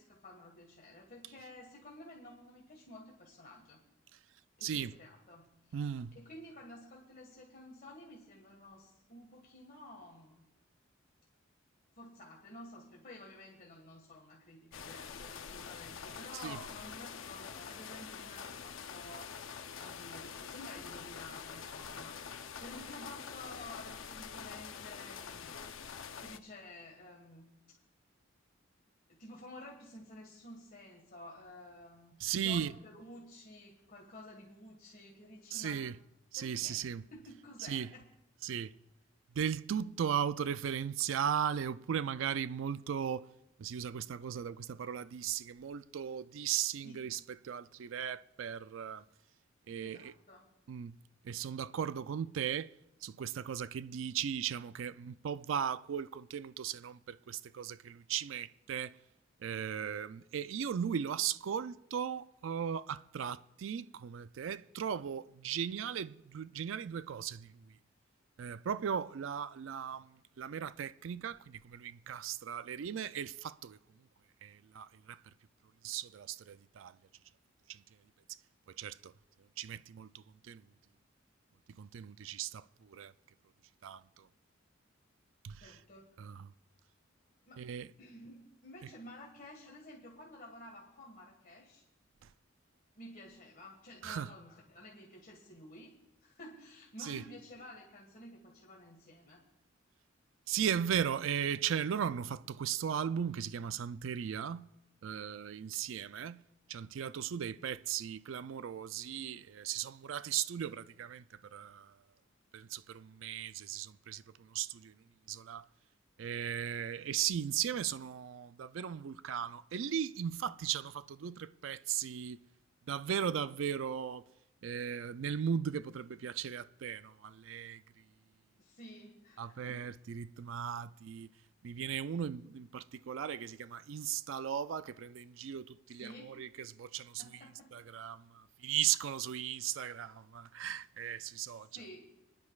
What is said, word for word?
riesco a farmelo piacere, perché secondo me non, non mi piace molto il personaggio che si è Sì. creato. Mm. E quindi quando ascolto le sue canzoni mi sembrano s- un pochino forzate, non so, spe- poi ovviamente non, non sono una critica del suo assolutamente, Sì. però non so, secondo me, ad esempio in rapporto a Beyoncé, sembra indovinato, insomma. Per il fatto recentemente che dice ehm, tipo fa un rap senza nessun senso, ehm, Sì, soldi per Gucci, qualcosa di Gucci, che dici ma sì, sì, sì, sì, perché? sì, Cos'è? sì, del tutto autoreferenziale oppure magari molto, si usa questa cosa, da questa parola dissing, molto dissing rispetto a altri rapper e, Esatto. e sono d'accordo con te su questa cosa che dici, diciamo che è un po' vacuo il contenuto se non per queste cose che lui ci mette. Eh, e io lui lo ascolto eh, a tratti come te, trovo geniale, du- geniali due cose di lui. Eh, proprio la, la- la mera tecnica, quindi come lui incastra le rime, e il fatto che comunque è la- il rapper più prolisso della storia d'Italia, cioè ci ha fatto centinaia di pezzi. Poi certo, se non ci metti molto contenuti, molti contenuti ci sta pure che produci tanto. Certo. Ah, Ma e, invece e- Marrakesh, ad esempio, quando lavorava con Marrakesh, mi piaceva, cioè non, non- non è che mi piacesse lui, ma mi sì. piacevano le canzoni che facevano insieme. Sì, è vero, e cioè, loro hanno fatto questo album che si chiama Santeria eh, insieme, ci hanno tirato su dei pezzi clamorosi, eh, si sono murati in studio praticamente per, eh, penso per un mese, si sono presi proprio uno studio in un'isola e, e sì, insieme sono davvero un vulcano e lì infatti ci hanno fatto due o tre pezzi davvero davvero eh, nel mood che potrebbe piacere a te, no? Allegri, Sì, aperti, ritmati. Mi viene uno in, in particolare che si chiama Instalova, che prende in giro tutti gli sì. amori che sbocciano su Instagram, finiscono su Instagram e sui social. Sì,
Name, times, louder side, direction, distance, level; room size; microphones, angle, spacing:
voice 1, 0.0-3.8 4.6-5.9 6.2-10.5 12.0-19.5 19.8-25.7 26.2-27.6 29.1-35.9 36.4-38.1 46.8-47.1 49.8-50.5 85.6-86.2 87.5-87.6 88.0-91.8 93.0-99.5 128.6-129.9 136.0-136.4 137.2-137.7 141.8-142.1, left 1 dB, 45° left, 1.7 m, -52 dB
voice 2, 4.6-4.9 5.7-6.2 16.4-16.6 32.2-32.7 35.5-35.9 36.3-37.0 37.6-37.9 38.4-38.7 39.4-43.3 43.6-49.0 49.7-50.1 50.7-51.0 51.2-52.7 53.0-58.9 59.4-67.5 68.4-70.1 70.4-73.8 74.4-75.2 75.8-76.9 77.7-77.8 78.8-79.1 79.6-80.1 80.5-80.6 81.8-83.1 83.8-84.0 85.4-85.7 86.2-86.5 87.6-87.9 94.0-94.3 97.1-97.2 100.5-104.7 105.0-106.4 106.7-111.2 111.5-111.9 112.5-114.9 115.3-115.7 116.2-122.4 122.9-124.2 124.6-127.8 129.4-131.3 131.6-137.2 137.7-141.7, right 8 dB, 75° right, 0.4 m, -37 dB
sound 1, 14.7-26.4, left 6 dB, 85° left, 0.7 m, -46 dB
26.5 x 10.5 x 2.4 m
head